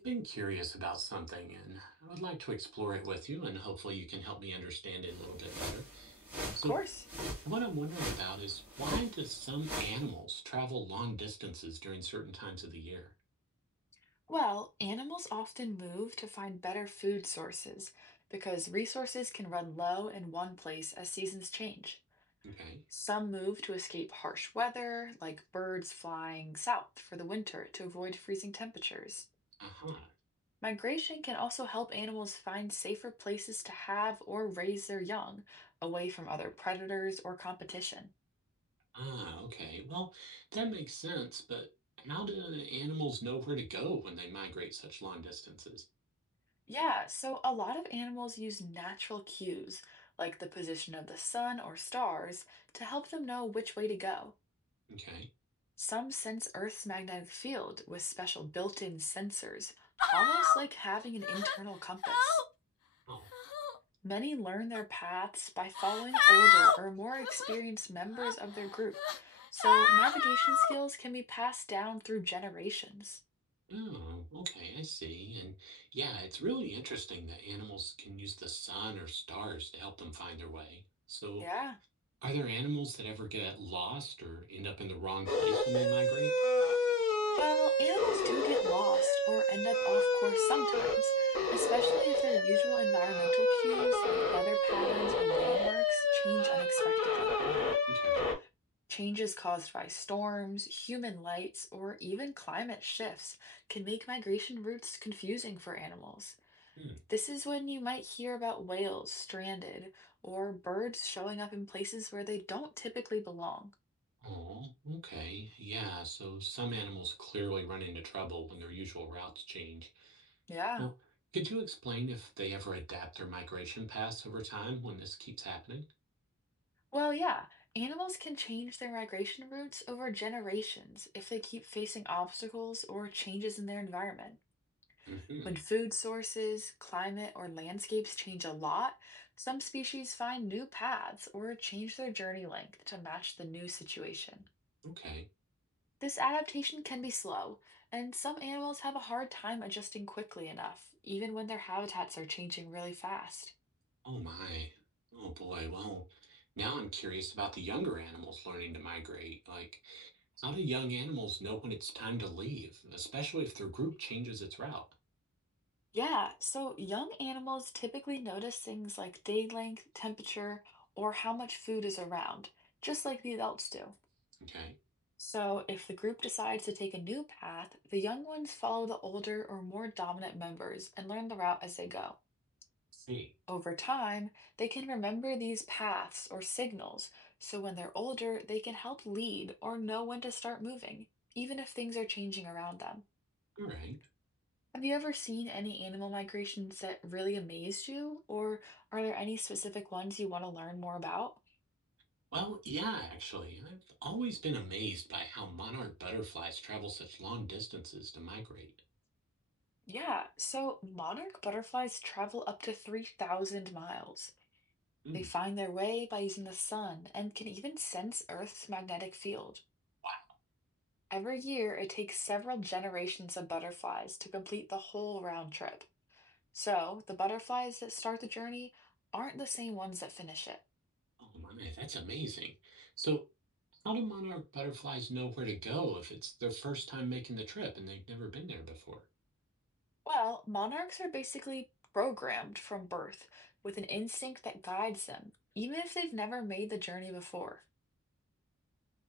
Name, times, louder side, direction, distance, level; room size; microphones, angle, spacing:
voice 1, 0.0-6.2 6.5-6.7 7.4-13.1 22.4-22.8 29.6-30.1 38.9-41.7 42.0-45.8 54.9-55.3 63.1-63.3 73.7-80.8 81.1-81.4 82.2-86.3 97.9-98.3 106.8-107.0 114.2-120.3 120.8-120.9 121.3-125.8 135.1-135.6 144.8-145.3 154.0-154.8 155.1-160.1 160.4-164.8 174.5-174.8 183.0-183.3 193.6-194.0 202.3-208.7 215.0-215.3 220.0-220.2 231.2-233.2 233.8-239.0, right 3 dB, 70° right, 0.7 m, -40 dB
sound 1, 5.1-10.0, equal, 10° right, 1.0 m, -43 dB
voice 2, 6.5-7.0 14.3-22.0 22.9-29.3 30.6-38.1 46.7-54.3 55.8-62.4 64.0-73.2 81.4-81.8 87.4-97.4 98.4-98.5 98.9-106.7 107.1-113.7 120.5-120.8 126.9-134.4 135.0-144.4 146.0-153.5 165.9-172.4 172.8-173.9 175.2-182.1 183.5-191.0 191.4-193.0 194.7-201.3 209.9-214.3 215.1-219.6 221.1-225.8 226.1-230.6 240.1-241.6 241.9-247.6, left 2 dB, 10° left, 0.3 m, -39 dB
sound 2, 60.0-60.6 61.2-61.6 62.0-62.4 63.3-63.7 64.7-64.8 65.8-66.8 67.2-67.5 68.2-68.3 68.9-69.2 69.6-70.7, left 9 dB, 90° left, 0.3 m, -26 dB
sound 3, 85.3-98.3, left 1 dB, 60° left, 0.9 m, -30 dB
2.8 x 2.2 x 2.4 m
head